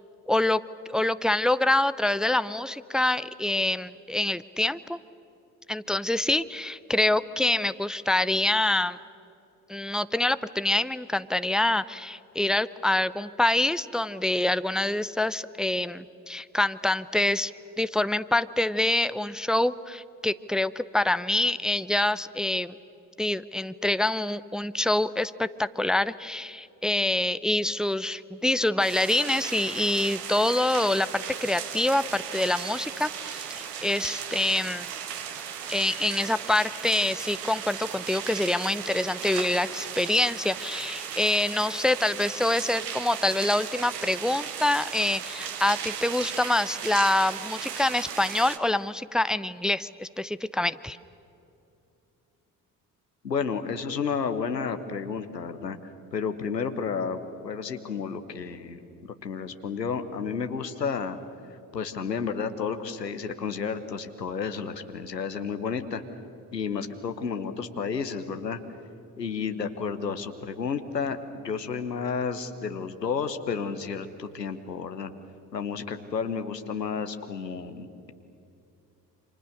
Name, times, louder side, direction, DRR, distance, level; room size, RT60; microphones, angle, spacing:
voice 1, 0.3-0.6 0.9-5.0 5.7-9.0 9.7-17.5 17.8-22.7 23.2-34.9 35.7-51.0, left 1 dB, ahead, 15 dB, 0.7 m, -26 dB
sound 1, 28.8-48.6, right 8 dB, 75° right, 1.7 m, -36 dB
voice 2, 53.2-61.2 61.5-66.0 66.5-68.6 69.2-75.1 75.5-78.1, left 5 dB, 85° left, 8 dB, 1.2 m, -31 dB
29.5 x 27.0 x 6.6 m, 2.7 s
figure-of-eight pair, 45°, 48 cm